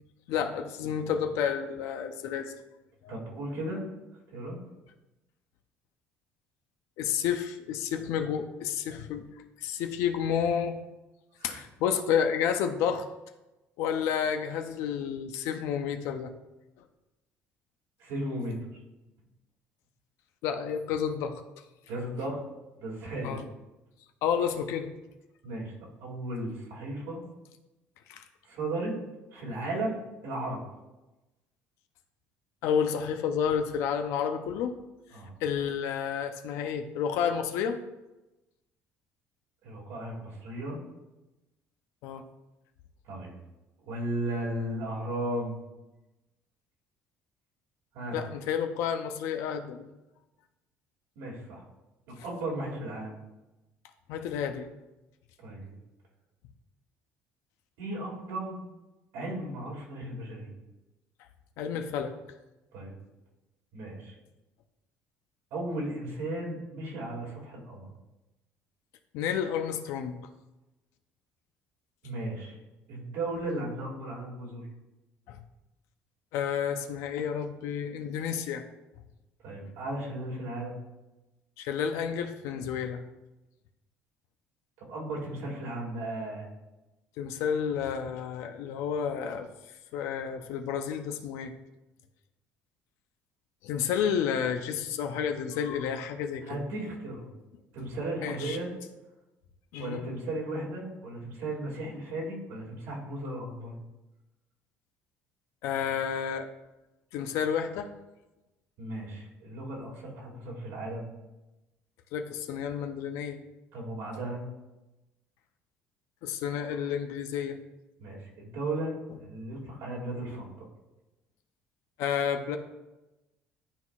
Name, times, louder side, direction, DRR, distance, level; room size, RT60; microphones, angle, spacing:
voice 1, 0.3-2.6 3.0-3.1 7.0-9.3 9.6-10.8 11.4-13.1 13.8-16.3 20.4-21.3 23.2-23.5 24.2-24.9 28.1-28.2 32.6-34.7 35.4-37.8 42.0-42.2 48.1-49.9 52.2-52.3 54.1-54.7 61.6-62.1 69.1-70.2 75.3-75.4 76.3-78.6 81.6-83.0 87.2-89.5 89.9-91.6 93.6-96.7 98.2-98.6 99.7-100.1 105.6-106.5 107.1-107.9 112.1-113.4 116.2-117.6 122.0-122.6, left 8 dB, 85° left, 6 dB, 0.6 m, -30 dB
voice 2, 3.1-3.8 4.3-4.6 11.4-11.6 18.0-18.6 21.9-22.4 22.8-23.4 25.4-25.7 26.0-27.2 28.4-29.0 29.3-30.6 35.1-35.3 39.6-40.8 43.1-43.3 43.8-45.6 47.9-48.2 51.2-51.6 52.1-53.2 55.4-55.8 57.8-58.6 59.1-60.6 62.7-62.9 63.7-64.2 65.5-67.9 72.0-72.6 72.9-74.7 79.4-80.8 84.8-86.5 96.4-97.3 97.7-98.7 99.8-103.8 108.8-111.1 113.7-114.4 118.0-118.9 119.2-120.7, right 1 dB, 85° right, -3 dB, 2.3 m, -35 dB
11.5 x 4.1 x 2.4 m, 1.0 s
cardioid pair, 115°, 5 cm